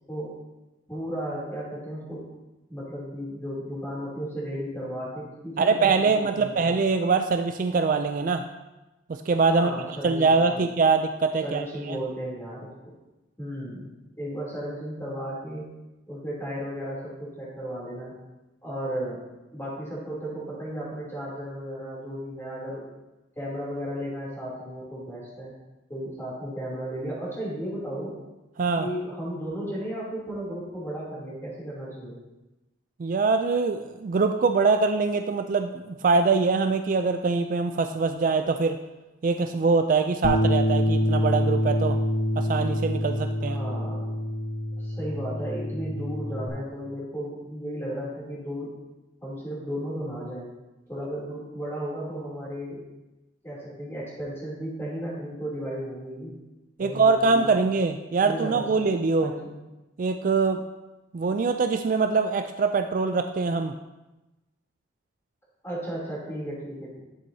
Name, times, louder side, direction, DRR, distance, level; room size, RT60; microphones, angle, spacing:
voice 1, 0.9-2.3 2.7-6.1 6.3-6.7 9.5-10.9 11.4-12.9 13.4-13.8 14.2-15.7 16.1-18.1 18.6-19.2 19.5-22.8 23.4-25.5 25.9-28.2 28.8-32.2 43.4-44.1 44.8-48.7 49.2-50.5 50.9-52.8 53.4-56.3 56.8-57.6 58.2-58.9 59.2-59.5 65.6-67.0, equal, 15° left, -6 dB, 3.0 m, -34 dB
voice 2, 5.6-8.5 9.1-9.7 10.0-12.0 28.6-28.9 33.0-38.8 39.2-42.0 42.3-43.6 56.8-59.3 60.0-60.6 61.1-63.7, right 4 dB, 45° right, 7 dB, 0.3 m, -23 dB
Bass guitar, 40.2-46.5, equal, 85° left, 0.8 m, -26 dB
10.5 x 7.5 x 2.7 m, 1.0 s
head